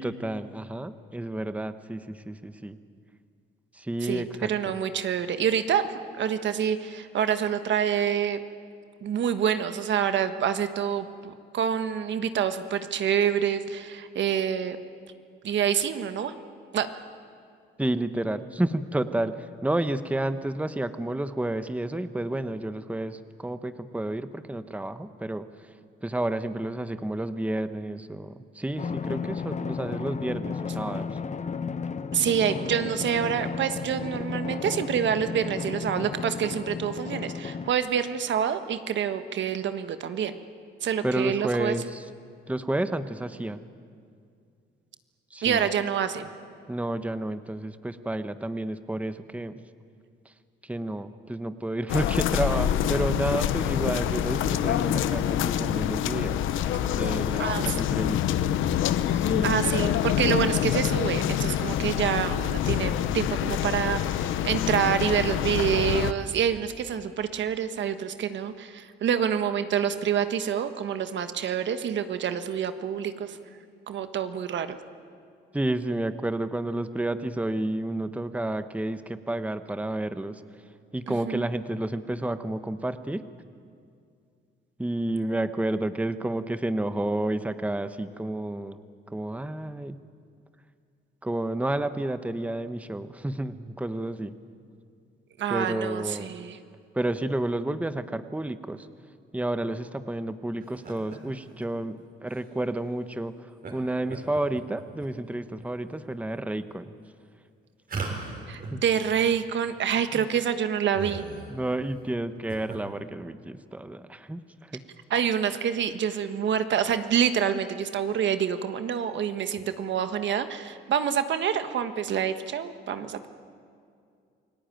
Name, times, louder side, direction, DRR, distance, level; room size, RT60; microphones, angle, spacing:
voice 1, 0.0-2.8 3.7-4.8 17.8-25.4 26.0-31.2 41.0-42.1 42.5-43.6 45.3-45.7 46.7-49.5 50.2-50.3 50.6-56.5 56.9-58.4 59.1-59.6 75.5-80.4 80.9-83.2 84.8-88.8 89.1-90.0 91.2-94.3 95.5-96.3 96.9-98.9 99.3-106.9 108.7-108.8 110.1-110.3 111.5-114.8, right 1 dB, 5° right, 11 dB, 1.0 m, -30 dB
voice 2, 4.0-8.4 9.0-14.8 15.4-16.3 16.7-16.9 32.1-40.3 40.8-41.7 45.4-46.3 57.4-57.8 59.4-73.4 73.9-74.8 81.3-81.4 95.4-96.6 108.5-111.2 115.1-123.3, right 8 dB, 65° right, 9 dB, 1.5 m, -27 dB
Drum, 28.8-37.7, left 5 dB, 35° left, 1.0 m, -33 dB
sound 1, 51.9-66.1, left 11 dB, 85° left, 0.9 m, -26 dB
sound 2, 100.6-101.2 101.6-101.7 102.3-102.4 103.6-103.7 104.1-105.1 105.6-106.0 106.7-106.8 107.9-108.8 109.1-109.2 109.4-109.5 109.9-110.0 110.3-111.6 112.3-112.8, right 4 dB, 45° right, 5.4 m, -38 dB
28.5 x 18.5 x 9.2 m, 2.3 s
cardioid pair, 90°, 20 cm